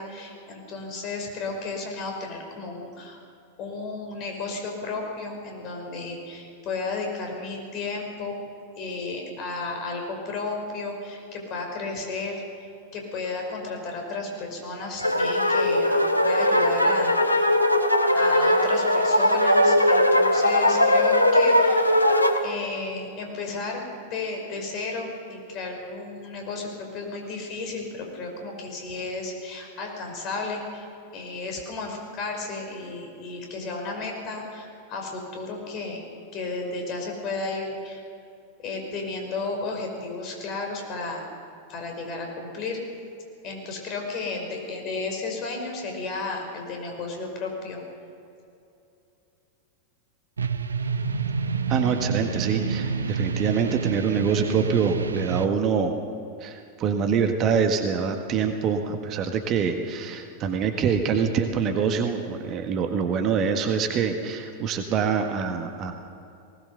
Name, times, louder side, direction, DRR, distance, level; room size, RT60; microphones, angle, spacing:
voice 1, 0.0-3.2 3.6-8.4 8.8-17.6 18.1-21.9 22.4-30.9 31.1-36.0 36.3-38.0 38.6-41.2 41.7-42.8 43.4-47.8, left 3 dB, 35° left, 2 dB, 5.5 m, -33 dB
sound 1, 15.0-22.4, left 1 dB, 85° left, 1.3 m, -20 dB
sound 2, 50.4-55.5, right 5 dB, 75° right, 0.8 m, -28 dB
voice 2, 51.7-55.9 56.4-65.9, right 6 dB, 35° right, 5 dB, 1.6 m, -25 dB
20.0 x 19.0 x 6.8 m, 2.7 s
figure-of-eight pair, 90°, 0 cm